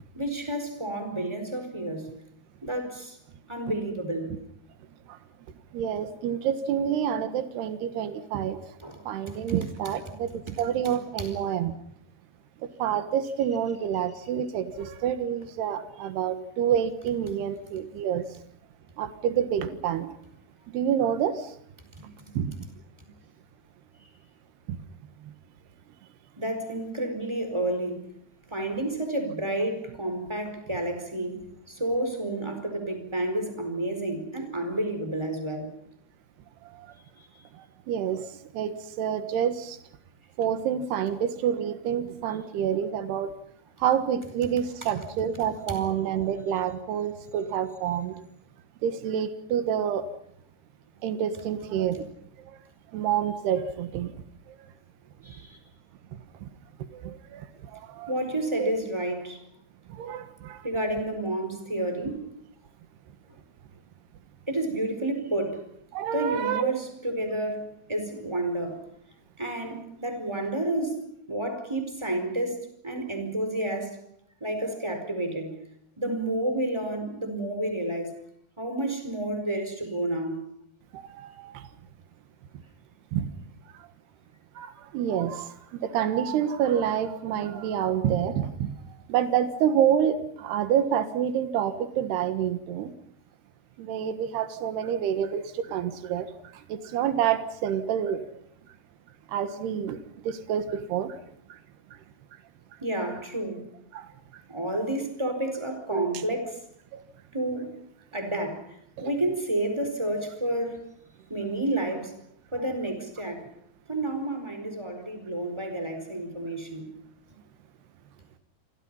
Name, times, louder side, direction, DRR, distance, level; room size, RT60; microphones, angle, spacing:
voice 1, 0.1-2.1 2.6-3.2 3.5-4.3 8.8-9.4 9.8-10.1 11.2-11.3 17.7-17.8 21.9-22.4 26.4-28.1 28.5-31.4 31.7-35.7 44.8-44.9 45.7-45.8 55.2-55.6 58.1-59.4 60.6-62.3 64.5-65.6 66.1-67.6 67.9-68.8 69.4-71.0 71.3-74.0 74.4-75.5 76.0-78.1 78.6-80.4 102.8-103.6 104.5-106.6 107.3-107.7 108.1-108.6 109.0-110.8 111.3-112.1 112.5-113.4 113.9-116.9, right 1 dB, 5° right, 6 dB, 4.4 m, -30 dB
voice 2, 5.7-8.6 9.1-11.8 12.6-18.2 19.0-20.1 20.7-21.6 22.4-22.6 24.7-24.8 25.2-25.4 36.6-36.9 37.6-39.8 40.4-43.3 43.8-48.2 48.8-50.1 51.0-52.1 52.5-52.6 52.9-54.1 54.5-54.6 56.1-56.5 56.9-58.1 58.6-58.7 59.9-60.7 65.9-66.8 80.9-81.7 83.1-83.3 83.8-83.9 84.6-88.8 89.1-92.9 93.8-98.2 99.3-100.0 100.2-101.2 101.5-101.6 103.9-104.1 105.9-106.1 106.9-107.0 109.0-109.1, right 9 dB, 90° right, 10 dB, 3.5 m, -28 dB
28.5 x 25.0 x 5.6 m, 0.67 s
omnidirectional pair, 4.5 m